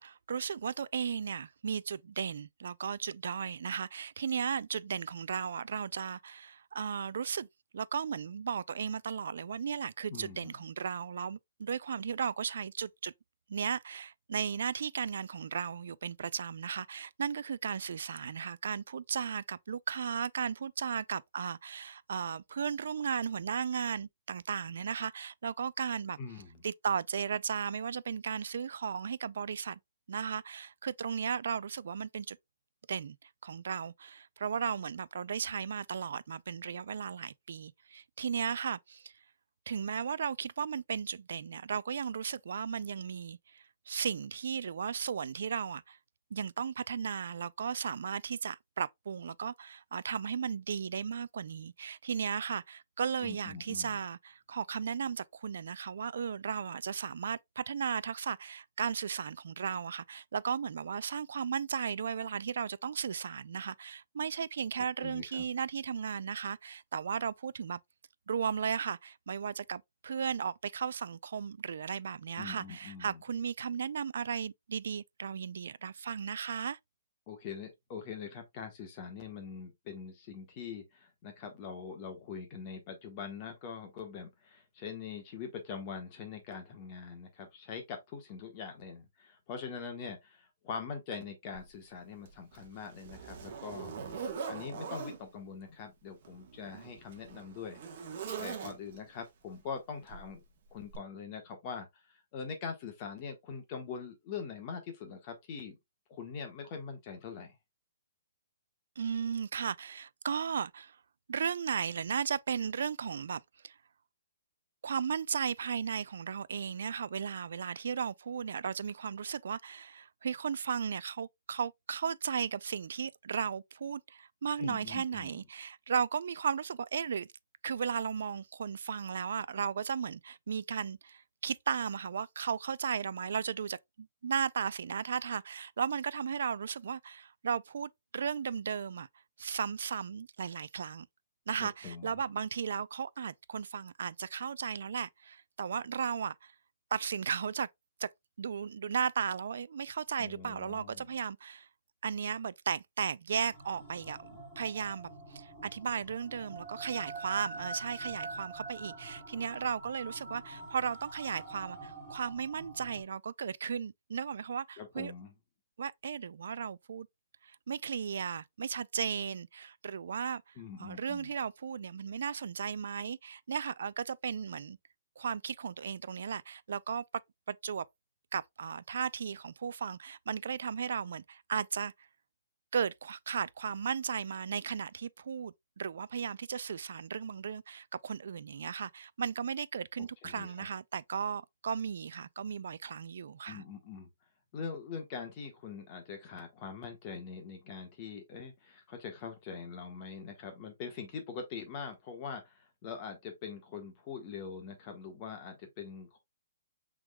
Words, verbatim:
รู้สึกว่าตัวเองเนี่ยมีจุดเด่นแล้วก็จุดด้อยนะคะทีเนี้ยจุดเด่นของเราอะเราจะเอ่อรู้สึกแล้วก็เหมือนบอกตัวเองมาตลอดเลยว่าเนี่ยแหละคือจุดเด่นอืมของเราแล้วด้วยความที่เราก็ใช้จุดจุดเนี้ยในหน้าที่การงานของเราอยู่เป็นประจำนะคะนั่นก็คือการสื่อสารค่ะการพูดจากับลูกค้าการพูดจากับอ่าอ่าเพื่อนร่วมงานหัวหน้างานต่างๆเนี่ยนะคะแล้วก็การแบบอืมติดต่อเจรจาไม่ว่าจะเป็นการซื้อของให้กับบริษัท นะคะคือตรงเนี้ยเรารู้สึกว่ามันเป็นจุดเด่นของเรา เพราะว่าเราเหมือนแบบเราได้ใช้มาตลอดมาเป็นระยะเวลาหลายปี ทีเนี้ยค่ะ ถึงแม้ว่าเราคิดว่ามันเป็นจุดเด่นเนี่ยเราก็ยังรู้สึกว่ามันยังมีสิ่งที่หรือว่าส่วนที่เราอะยังต้องพัฒนาแล้วก็สามารถที่จะปรับปรุงแล้วก็เอ่อทำให้มันดีได้มากกว่านี้ทีเนี้ยค่ะก็เลอืยอยากที่จะมๆๆขอคำแนะนำจากคุณอะนะคะว่าเออเราอะจะสามารถพัฒนาทักษะการสื่อสารของเราอะค่ะแล้วก็เหมือนแบบว่าสร้างความมั่นใจด้วยเวลาที่เราจะต้องสื่อสารนะคะไม่ใช่เพียงโอแค่เคเรื่องที่เลยครับหน้าที่ทำงานนะคะแต่ว่าเราพูดถึงแบบรวมเลยอะค่ะ ไม่ว่าจะกับเพื่อนออกไปเข้าสังคมหรืออะไรแบบเนี้ยอืค่ะหากคุณมๆๆ มีคำแนะนำอะไรดีๆเรายินดีรับฟังนะคะโอเคเลยโอเคเลยครับการสื่อสารเนี่ยมันเป็นสิ่งที่นะครับเราเราคุยกันในปัจจุบันนะก็ก็แบบใช้ในชีวิตประจำวันใช้ในการทำงานนะครับใช้กับทุกสิ่งทุกอย่างเลยเพราะฉะนั้นแล้วเนี่ยความมั่นใจในการสื่อสารเนี่ยมันสำคัญมากเลยนะครับแล้วก็อันนี้ไม่ต้องวิตกกังวลนะครับเดี๋ยวผมจะให้คำแนะนำด้วยแต่ก่อนอื่นนะครับผมก็ต้องถามคุณก่อนเลยนะครับว่า เอ่อในการสื่อสารเนี่ยคุณกังวลเรื่องไหนมากที่สุดเหรอครับที่คุณเนี่ยไม่ค่อยมั่นใจเท่าไรอืมค่ะก็เรื่องไหนเหรอน่าจะเป็นเรื่องของแบบความมั่นใจภายในของเราเองเนี่ยค่ะเวลาเวลาที่เราพูดเนี่ยเราจะมีความรู้สึกว่าเฮ้ยคนฟังเนี่ยเขาเขาเข้าใจกับสิ่งที่เราพูดมากอืน้อยแค่ไหนมๆๆเราก็มีความรู้สึกว่าเอ๊ะหรือคือเวลาเรามองคนฟังแล้วอะเราก็จะเหมือนมีการคิดตามอะค่ะว่าเขาเข้าใจเราไหมเราจะดูจากหน้าตาสีหน้าท่าทางแล้วมันก็ทำให้เรารู้สึกว่าเราพูดเรื่องเดิมๆอะซ้ำๆหลายๆครั้งนะคะ โอ้โฮแล้วแบบบางทีแล้วเขาอาจคนฟังอาจจะเข้าใจแล้วแหละแต่ว่าเราอะตัดสินเขาจากจากดูดูหน้าตาแล้วว่าเอ๊ะไม่เข้าใจอ๋หรือเปล่าแล้วเราก็อจะพยายามอันเนี้ยเหมือนแตกแตกแยกออกไปอีกอะพยายามแบบอธิบายเรื่องเดิมแล้วก็ขยายความเออใช่ขยายความเข้าไปอีกทีเนี้ยเราก็เลยรู้สึกว่าพอเราต้องขยายความอะความไม่มั่นใจเราก็เกิดขึ้นนึกออกไหมคะว่าเฮ้ยครับผมว่าเอ๊ะหรือว่าเราพูดไม่เคลียร์ไม่ชัดเจน หรือว่าอืเอ่อเรื่องที่เรามๆๆพูดเนี่ยมันไม่น่าสนใจไหมเนี่ยค่ะเอ่อก็จะเป็นเหมือนความคิดของตัวเองตรงนี้แหละแล้วก็ประประจวบกับอ่าท่าทีของผู้ฟังมันก็เลยทำให้เราเหมือนอาจจะเกิดขขาดความมั่นใจมาในขณะที่พูดหรือว่าพยายามที่จะสื่อสารเรื่องบางเรื่องกับคนอื่นอย่างเงี้ยค่ะมันก็ไม่ได้เกิดขึ้โอเคนทุกครั้งเลยครับนะคะแต่ก็ก็มีค่ะก็มีบ่อยครั้งอยู่อืค่ะ มๆๆเรื่องเรื่องการที่คุณอาจจะขาดความมั่นใจในในการที่เอ๊ะเขาจะเข้าใจเราไหมนะครับมันเป็นสิ่งที่ปกติมากเพราะว่าเราอาจจะเป็นคนพูดเร็วนะครับหรือว่าอาจจะเป็น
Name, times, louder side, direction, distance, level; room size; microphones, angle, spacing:
voice 1, 0.0-7.5 7.7-13.1 13.5-26.2 26.6-29.8 30.1-32.4 32.9-33.2 33.4-39.1 39.7-46.0 46.3-67.8 68.3-76.8 109.0-111.0 111.3-113.7 114.8-127.3 127.6-139.1 139.4-141.1 141.5-146.5 146.9-147.7 148.0-148.1 148.4-151.7 152.0-165.1 165.8-167.1 167.7-170.4 170.8-174.8 175.2-177.0 177.5-177.8 178.3-181.9 182.7-193.6, right 7 dB, 65° right, 0.3 m, -35 dB
voice 2, 10.1-10.5 26.2-26.6 53.2-54.0 65.0-65.5 72.4-73.2 77.3-97.8 98.4-100.4 100.7-105.7 106.1-107.5 124.6-125.4 141.6-142.2 150.2-151.1 164.8-165.3 170.6-171.3 190.2-190.7 193.5-194.1 194.5-206.2, left 6 dB, 25° left, 1.4 m, -43 dB
Zipper (clothing), 91.6-91.7 92.3-95.2 96.2-99.1 100.1-100.3 100.9-101.0, right 6 dB, 35° right, 1.2 m, -42 dB
sound 1, 153.5-163.0, right 3 dB, 5° left, 2.2 m, -46 dB
6.1 x 3.6 x 2.2 m
hypercardioid pair, 170°, 0 cm